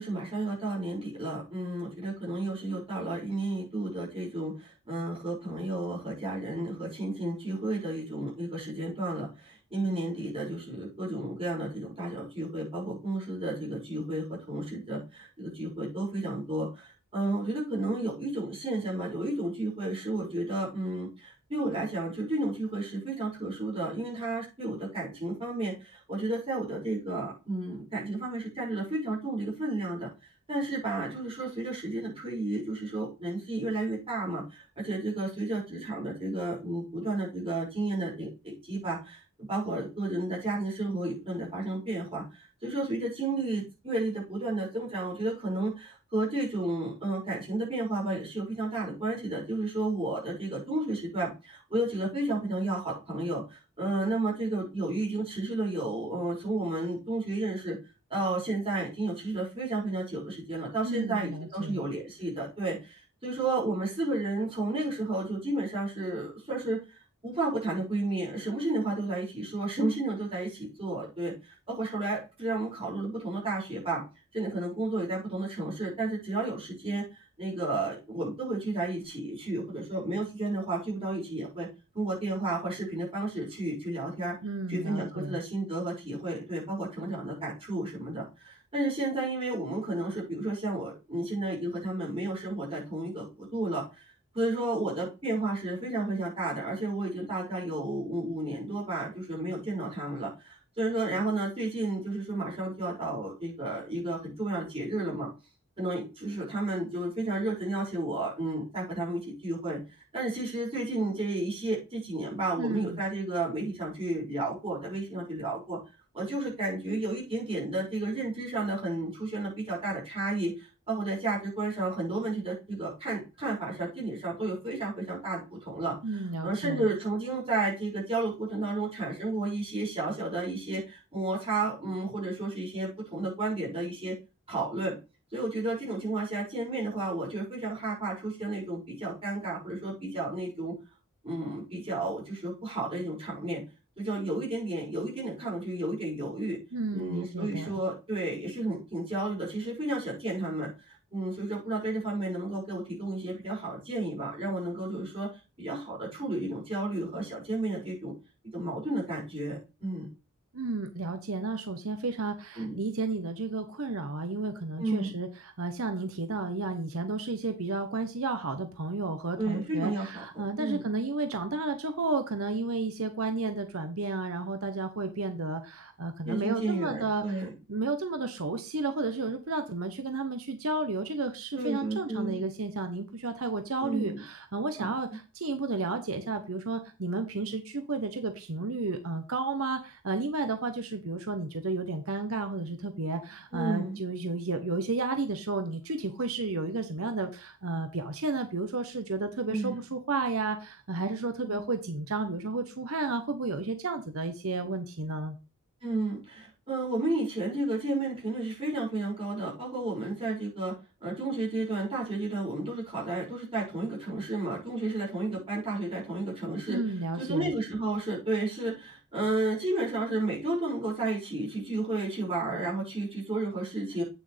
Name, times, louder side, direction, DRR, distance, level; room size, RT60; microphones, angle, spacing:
voice 1, 0.0-30.1 30.5-57.8 58.1-66.8 67.2-71.3 71.7-74.0 74.3-77.1 77.4-81.7 81.9-84.3 84.7-94.0 94.3-105.3 105.8-109.8 110.1-115.8 116.1-125.9 126.4-134.1 134.5-135.0 135.3-140.7 141.2-143.6 144.0-146.6 146.9-150.7 151.1-155.3 155.6-158.1 158.5-160.1 162.6-162.8 164.8-165.1 169.4-170.2 170.6-170.8 176.3-177.5 181.5-182.4 183.8-184.2 184.8-185.2 193.5-194.0 199.5-199.8 201.4-201.6 205.8-210.7 211.0-216.8 217.2-224.0, right 2 dB, 25° right, -5 dB, 6.2 m, -32 dB
voice 2, 60.8-61.8 84.4-85.4 112.6-113.0 126.0-126.9 146.7-147.8 160.5-205.4 216.7-217.5, right 3 dB, 80° right, 7 dB, 1.0 m, -32 dB
8.9 x 7.5 x 3.4 m, 0.30 s
head